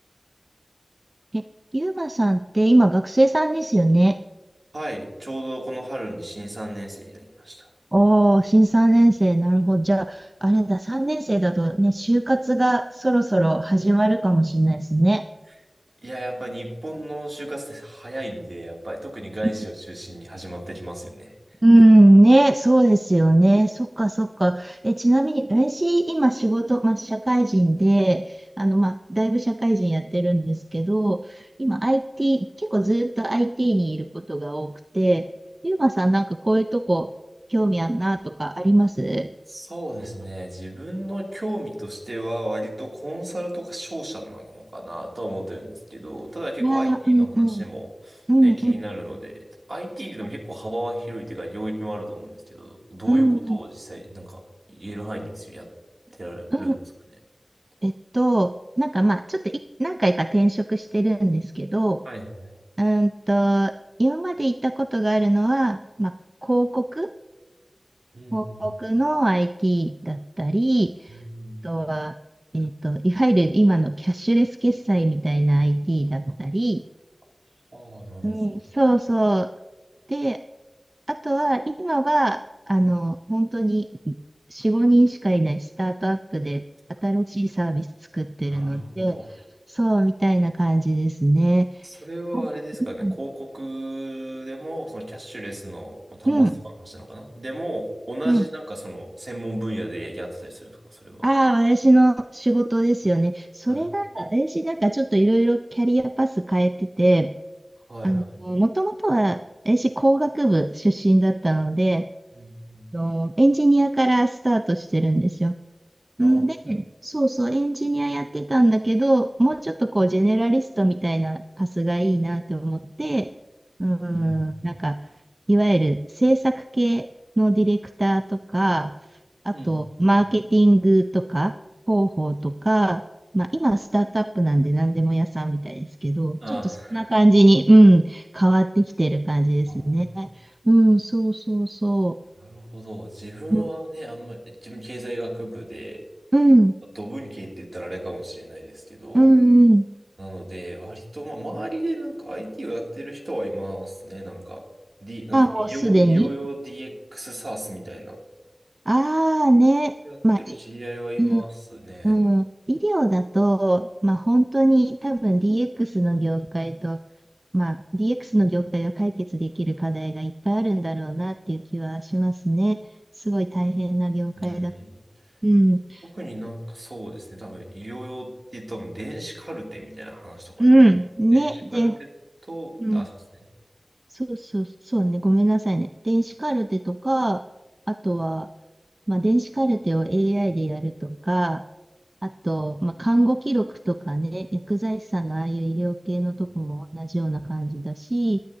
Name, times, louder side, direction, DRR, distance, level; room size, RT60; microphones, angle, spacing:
voice 1, 1.7-4.2 7.9-15.3 21.6-35.3 35.6-37.1 37.5-39.3 46.6-47.6 48.3-48.8 53.1-53.6 56.5-56.8 57.8-62.0 62.8-63.7 64.0-66.1 66.4-67.1 68.3-71.2 71.6-72.1 72.5-76.8 78.2-79.5 80.1-80.4 81.1-82.4 82.7-84.2 84.5-86.6 87.0-87.9 88.1-89.4 89.7-92.0 92.3-92.5 93.0-93.2 96.3-96.5 98.3-98.4 101.2-107.4 108.0-112.1 112.9-115.5 116.2-123.3 123.8-125.0 125.5-127.1 127.4-129.0 129.4-131.5 131.9-133.0 133.3-142.2 143.5-143.6 146.3-146.8 149.1-149.8 155.3-156.3 158.9-159.9 160.2-160.6 161.2-161.4 162.0-167.0 167.5-172.8 173.2-174.7 175.4-176.1 180.6-182.0 182.8-183.1 184.1-187.4 187.9-188.5 189.1-191.6 192.2-198.4, right 1 dB, 40° right, 9 dB, 0.4 m, -21 dB
voice 2, 4.7-7.7 16.0-21.6 39.5-49.3 49.7-54.4 54.7-55.7 56.1-56.7 62.0-62.5 68.1-68.7 71.1-71.7 77.7-78.4 88.5-89.3 91.8-96.5 96.9-101.2 103.7-103.9 107.9-108.3 112.3-112.9 116.2-116.4 124.1-124.4 129.5-130.1 136.4-137.1 139.7-140.1 142.4-146.0 146.9-149.3 150.2-154.6 155.0-158.2 160.0-162.1 174.4-175.0 176.0-180.7 181.3-181.9 182.4-183.1, right 1 dB, 65° right, -1 dB, 2.6 m, -34 dB
17.5 x 9.6 x 2.7 m, 1.2 s
wide cardioid pair, 45°, 0 cm